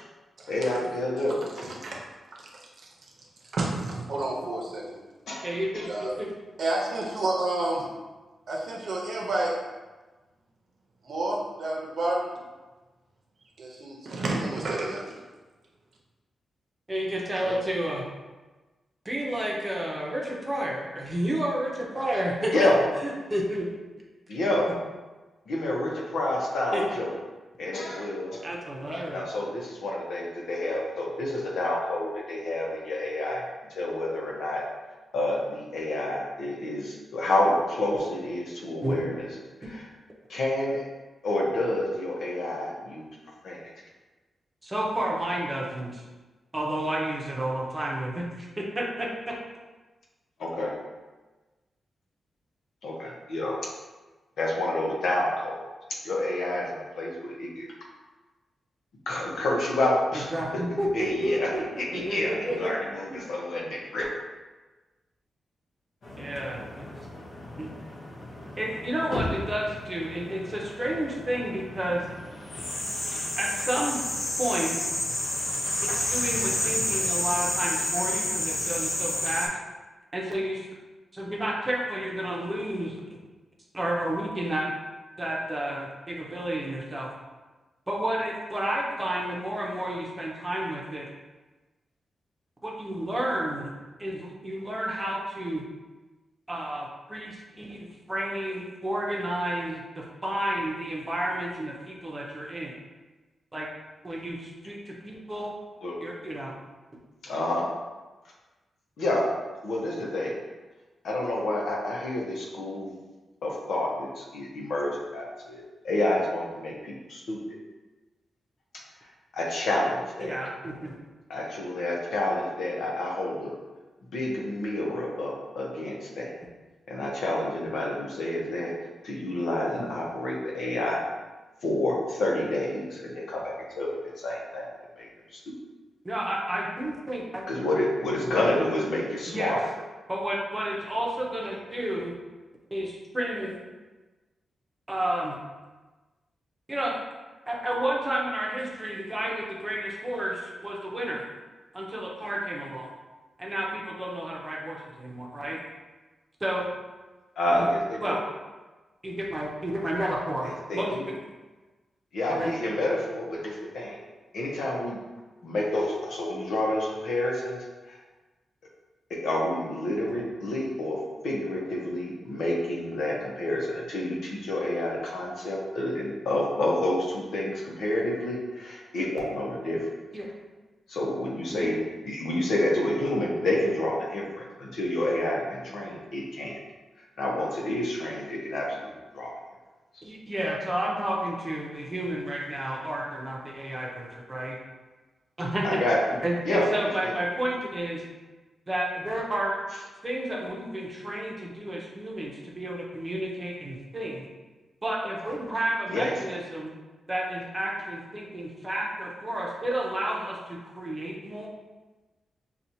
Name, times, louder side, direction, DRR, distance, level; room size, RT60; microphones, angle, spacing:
voice 1, 0.5-1.4 5.3-5.4 5.7-5.9 17.4-17.6 22.5-22.8 24.3-24.7 25.5-27.1 27.6-28.5 29.1-33.4 33.7-34.6 35.1-39.3 39.6-39.9 40.3-40.9 41.2-43.1 43.4-43.6 50.4-50.7 52.8-53.6 54.4-55.6 56.0-56.7 57.0-57.7 59.1-60.6 60.9-61.5 61.8-64.1 105.8-106.0 107.2-107.7 109.0-109.3 109.6-110.4 111.0-112.9 113.4-117.6 119.3-120.4 121.3-123.5 124.1-126.3 126.9-128.7 129.0-131.0 131.6-134.7 135.0-135.5 137.5-139.7 157.4-158.2 160.7-161.1 162.1-164.0 164.3-165.0 165.4-168.0 169.1-179.8 180.9-181.7 182.1-186.6 187.2-189.3 195.6-196.0 196.4-196.7 197.0-197.1 205.9-206.1, left 1 dB, 85° left, -2 dB, 0.8 m, -29 dB
voice 2, 1.6-2.0 2.4-2.5 3.5-5.0 5.9-6.1 6.6-7.9 8.5-9.5 11.0-12.2 13.6-15.0, right 2 dB, 55° right, -2 dB, 0.8 m, -29 dB
voice 3, 5.4-6.3 16.9-18.1 19.0-22.7 23.0-23.7 26.7-26.8 28.4-29.2 38.8-39.0 39.6-39.7 44.6-46.0 46.5-49.4 60.1-62.7 63.1-63.2 66.2-66.9 67.6-67.7 68.6-72.1 73.4-74.1 74.4-74.8 75.8-79.5 80.1-80.7 81.1-83.0 83.7-84.7 85.2-87.1 87.9-91.1 92.6-93.7 94.0-95.6 96.5-102.7 103.5-103.7 104.0-105.5 106.0-106.5 120.2-121.0 129.7-129.8 136.0-137.4 139.2-139.5 140.1-142.1 142.7-143.5 144.9-145.4 146.7-147.0 147.5-151.2 151.7-152.9 153.4-155.6 156.4-156.7 157.5-157.7 158.0-158.2 159.0-161.0 162.3-162.5 170.1-170.2 180.1-180.3 181.5-181.6 190.0-194.6 195.4-195.8 196.2-198.0 198.7-199.6 200.0-204.2 204.8-206.7 207.1-211.5, right 1 dB, 15° right, -3 dB, 0.7 m, -31 dB
sound 1, 66.0-79.5, left 1 dB, 55° left, 0.8 m, -31 dB
5.9 x 2.4 x 2.7 m, 1.2 s
wide cardioid pair, 155°, 0 cm